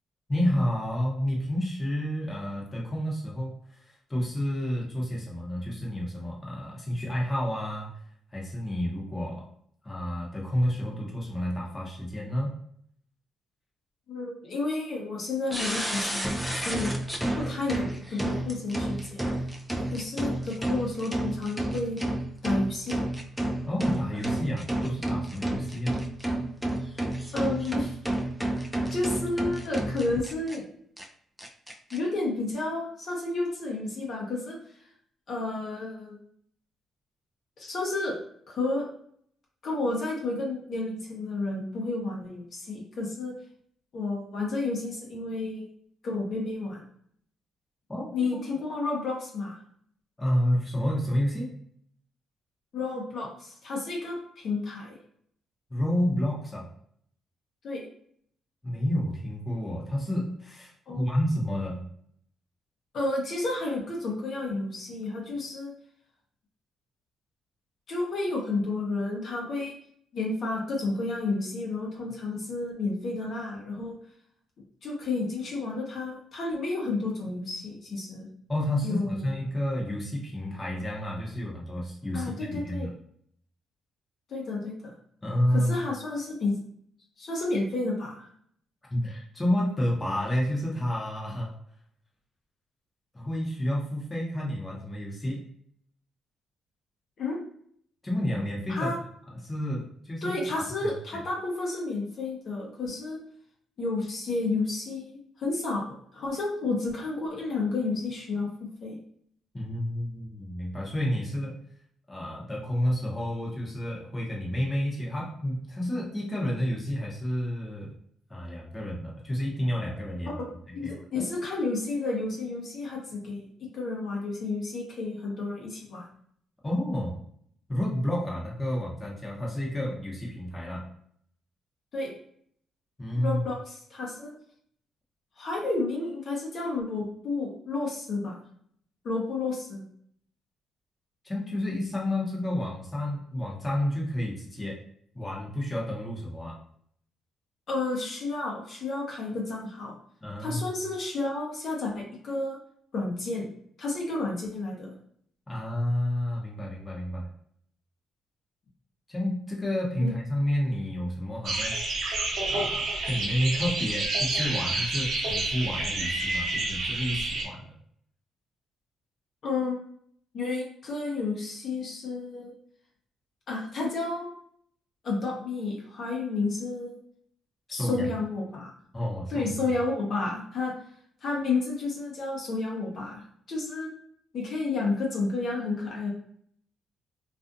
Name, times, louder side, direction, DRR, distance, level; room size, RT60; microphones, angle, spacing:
voice 1, 0.3-7.9 8.3-9.4 9.8-12.6 23.6-26.0 47.9-48.4 50.2-51.6 55.7-56.7 58.6-61.8 78.5-82.9 85.2-85.7 88.9-91.5 93.1-95.4 98.0-98.9 99.4-100.9 109.5-111.6 112.1-117.9 118.3-120.4 120.8-120.9 126.6-127.2 127.7-130.9 133.0-133.4 141.2-144.8 145.1-146.5 150.2-150.7 155.5-157.3 159.1-161.8 162.5-167.7 177.7-178.1 178.9-179.7, equal, 20° left, -3 dB, 0.8 m, -30 dB
voice 2, 14.1-16.9 17.4-19.3 19.9-22.0 22.4-23.0 27.3-28.0 28.9-30.6 31.9-34.6 35.3-36.2 37.6-38.1 38.5-38.9 39.6-43.3 43.9-45.7 46.0-46.8 48.1-49.6 52.7-55.0 57.6-57.8 60.9-61.1 62.9-65.7 67.9-69.7 70.1-74.0 74.8-78.3 78.8-79.3 82.1-82.9 84.3-84.9 85.5-86.5 87.2-88.2 97.2-97.4 98.7-99.0 100.2-103.2 103.8-105.1 105.4-105.8 106.1-108.5 108.8-109.0 120.2-126.0 131.9-132.1 133.1-134.3 135.4-138.3 139.0-139.8 147.7-149.9 150.4-152.6 152.9-153.5 153.8-154.9 160.0-160.1 169.4-169.8 170.3-172.5 173.5-174.3 175.0-177.0 177.7-178.7 179.3-180.7 181.2-183.2 183.5-183.9 184.3-186.1, left 3 dB, 55° left, -2 dB, 0.7 m, -31 dB
sound 1, 15.5-30.6 31.0-31.1 31.4-32.0, right 1 dB, ahead, 0.4 m, -31 dB
sound 2, 161.4-167.4, right 2 dB, 70° right, 0.7 m, -29 dB
2.5 x 2.4 x 2.5 m, 0.65 s
cardioid pair, 90°, 0 cm